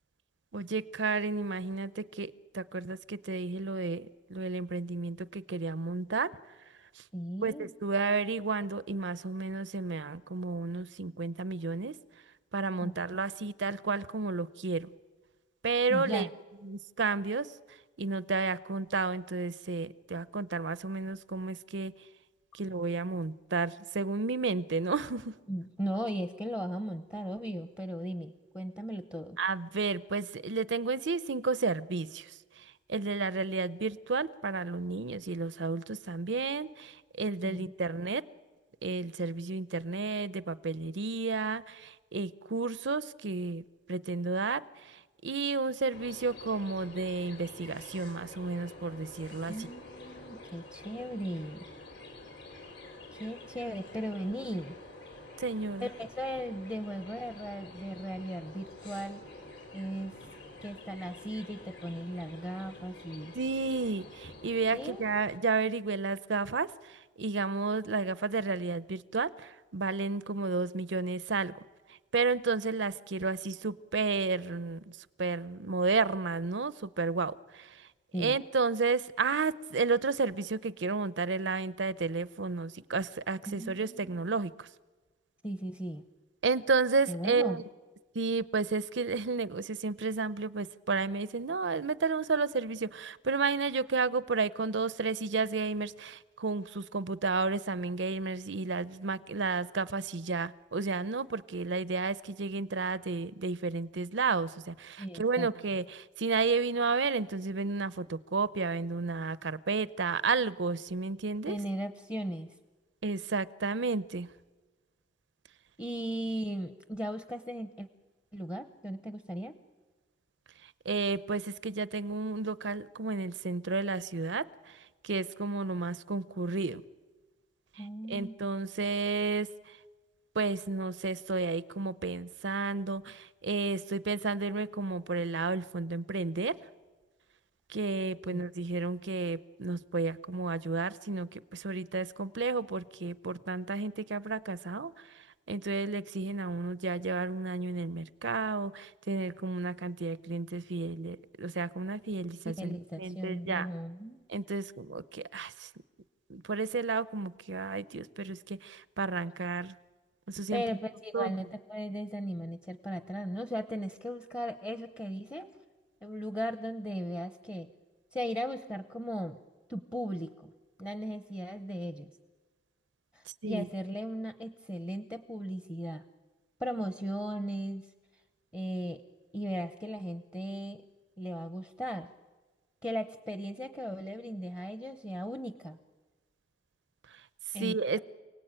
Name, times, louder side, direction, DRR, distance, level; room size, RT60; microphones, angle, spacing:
voice 1, 0.5-6.3 7.0-7.1 7.4-12.0 12.5-14.9 15.6-16.3 16.6-21.9 22.5-25.4 29.4-38.2 38.8-49.6 55.4-55.9 63.3-71.6 71.9-77.9 78.2-84.7 86.4-87.6 88.1-111.6 113.0-114.3 120.6-126.8 127.7-129.8 130.3-136.6 137.7-153.7 154.3-155.7 156.3-159.8 160.3-160.8 161.1-161.3 173.4-173.7 187.1-187.2 187.6-188.0, right 4 dB, 80° right, 17 dB, 0.7 m, -32 dB
voice 2, 7.1-7.7 12.8-12.9 15.9-16.3 25.5-29.4 37.4-37.7 49.5-51.7 53.1-54.8 55.8-59.2 59.7-60.2 60.6-63.3 64.7-65.0 78.1-78.4 83.5-84.2 85.4-86.0 87.1-87.6 105.0-105.5 111.5-112.5 115.8-117.9 118.3-119.5 127.8-128.3 138.2-138.4 152.6-154.2 160.5-165.5 166.0-167.7 168.1-169.4 169.7-170.5 170.8-172.1 173.1-176.0 176.6-177.9 178.5-179.0 179.3-180.8 181.2-182.1 182.8-185.8 187.5-188.0, equal, 15° left, 9 dB, 0.8 m, -37 dB
sound 1, 45.9-65.4, left 2 dB, 65° left, 4.1 m, -49 dB
28.5 x 18.5 x 9.0 m, 1.3 s
head